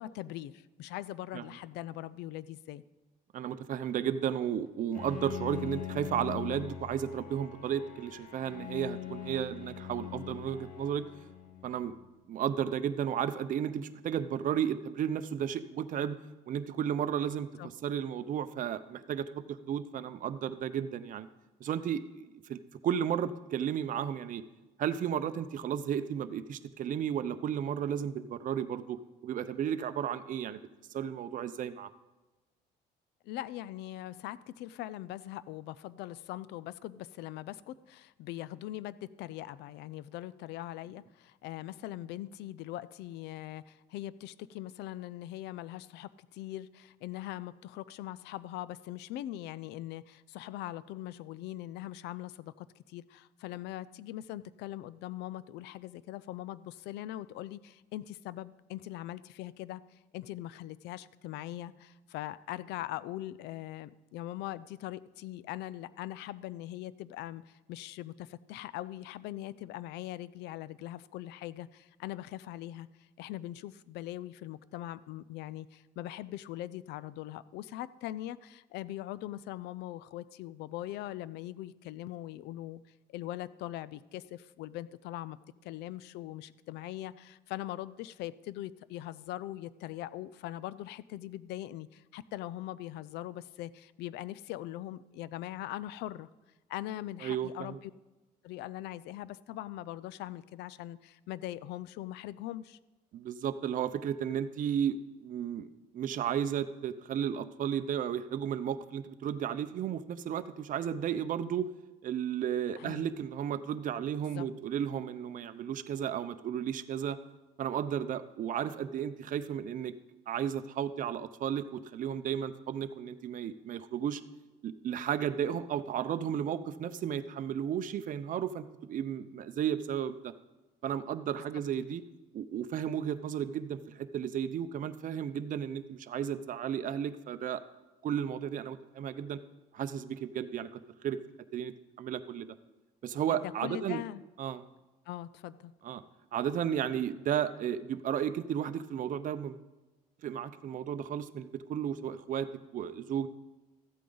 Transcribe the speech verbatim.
تبرير، مش عايزة أبرر فعلًا. لحد أنا باربّي ولادي إزاي. أنا متفهم ده جدًا، و ومقدّر شعورِك إن أنتِ خايفة على أولادِك وعايزة تربيهم بطريقتِك اللي شايفاها إن هي هتكون هي الناجحة والأفضل من وجهة نظرِك، فأنا م مقدّر ده جدًا، وعارف قد إيه إن أنتِ مش محتاجة تبرّري، التبرير نفسه ده شيء مُتعب، وإن أنتِ كل مرّة لازم بالضبط. تفسّري الموضوع، فمحتاجة تحطّي حدود، فأنا مقدّر ده جدًا يعني. بس هو أنتِ في ال في كل مرّة بتتكلمي معاهم يعني هل في مرّات أنتِ خلاص زهقتِ ما بقيتيش تتكلمي، والّا كل مرّة لازم بتبرّري برضه، وبيبقى تبريرِك عبارة عن إيه، يعني بتفسّري الموضوع إزاي معاهم؟ لأ، يعني ساعات كتير فعلًا بازهق وبافضّل الصمت وباسكت، بس لمّا باسكت بياخدوني مَدّة تريقة بقى، يعني يفضلوا يتريقوا عليّا. آآ مثلًا بنتي دلوقتي آه، هي بتشتكي مثلًا إن هي ما لهاش صحاب كتير، إنها ما بتخرجش مع أصحابها، بس مش منّي يعني إن صحابها على طول مشغولين، إنها مش عاملة صداقات كتير. فلمّا تيجي مثلًا تتكلم قدّام ماما تقول حاجة زي كده، فماما تبُص لي أنا وتقول لي: "أنتِ السبب، أنتِ اللي عملتِ فيها كده، أنتِ اللي ما خلّيتيهاش اجتماعية." فأرجع أقول آآ يا ماما دي طريقتي، أنا ال أنا حابة إن هي تبقى م مش متفتّحة أوي، حابة إن هي تبقى معايا رجلي على رجلها في كل حاجة، أنا باخاف عليها، إحنا بنشوف بلاوي في المجتمع م يعني ما باحبش ولادي يتعرّضوا لها. وساعات تانية آآ بيقعدوا مثلًا ماما وأخواتي وبابايا لمّا ييجوا يتكلّموا ويقولوا الولد طالع بيتكسف والبنت طالعة ما بتتكلّمش ومش اجتماعية، فأنا ما أردّش فيبتدوا يت يهزّروا ويتريقوا، فأنا برضه الحتّة دي بتضايقني. حتى لو هُم بيهزروا، بس بيبقى نِفْسي أقول لهم يا جماعة أنا حُرّة، أنا من حقي أيوه أربّي فاهمِك. بالطريقة اللي أنا عايزاها، بس طبعًا ما بارضاش أعمل كده عشان ما أضايقهمش وما أحرجهمش. بالضبط، اللي هو فكرة إن أنتِ م مش عايزة ت تخلّي الأطفال يتضايقوا أو يحرجوا من الموقف اللي أنتِ بتردّي عليه فيهم، وفي نفس الوقت أنتِ مش عايزة تضايقي برضه ال أهلِك إن هُم تردّي عليهم بالضبط. وتقولي لهم إنه ما يعملوش كذا أو ما تقولوليش كذا، فأنا مقدّر ده، وعارف قد إيه أنتِ خايفة من إنِّك عايزة تحاوطي على أطفالِك وتخلّيهم دايمًا في حضنِك، وإن أنتِ ما ي ما يخرجوش ل لحاجة تضايقهم أو تعرّضهم لموقف نفسي ما يتحمّلوهوش فينهاروا، فأنتِ تبقي م مأذية بسبب ده، فأنا مقدّر حاجة بالضبط زي كده. دي و وفاهم وجهة نظرِك جدًا في الحتّة اللي زي دي، وكمان فاهم جدًا إن أنتِ مش عايزة تزعّلي أهلِك، فده كل المواضيع دي أنا متفهّمها جدًا، وحاسس بيكِ بجد يعني كتّر خيرِك في الحتّة دي إن أنتِ متحمّلة كل ده. بس هو ده كل عادةً ده آه. آه، اتفضل. آه، عادةً يعني ده آآ بيبقى رأيِك أنتِ لوحدِك في الموضوع ده، متفق معاكِ في الموضوع ده خالص من البيت كلّه سواء إخواتِك وزوجِك؟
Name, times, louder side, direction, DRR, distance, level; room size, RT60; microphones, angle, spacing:
voice 1, 0.0-2.8 17.6-17.7 33.2-82.8 83.1-85.4 85.6-96.3 96.7-97.9 98.4-102.8 112.8-113.1 114.2-114.5 131.9-132.0 143.3-144.2 145.1-145.7, left 14 dB, 80° left, 18 dB, 0.4 m, -41 dB
voice 2, 3.3-11.0 11.6-11.9 12.3-16.2 16.5-17.5 17.8-21.3 21.6-24.4 24.8-30.6 30.9-31.9 97.2-97.8 103.1-105.0 105.2-111.7 112.0-117.2 117.6-119.9 120.3-124.2 124.6-130.3 130.8-132.0 132.3-137.6 138.0-139.4 139.7-141.2 141.5-142.5 143.0-144.0 144.4-144.6 145.8-146.0 146.3-149.6 150.2-152.5 152.7-153.3, right 9 dB, 50° right, 11 dB, 0.6 m, -33 dB
Bowed string instrument, 4.9-12.1, left 10 dB, 55° left, 1.6 m, -42 dB
14.0 x 8.4 x 3.9 m, 1.1 s
cardioid pair, 110°, 17 cm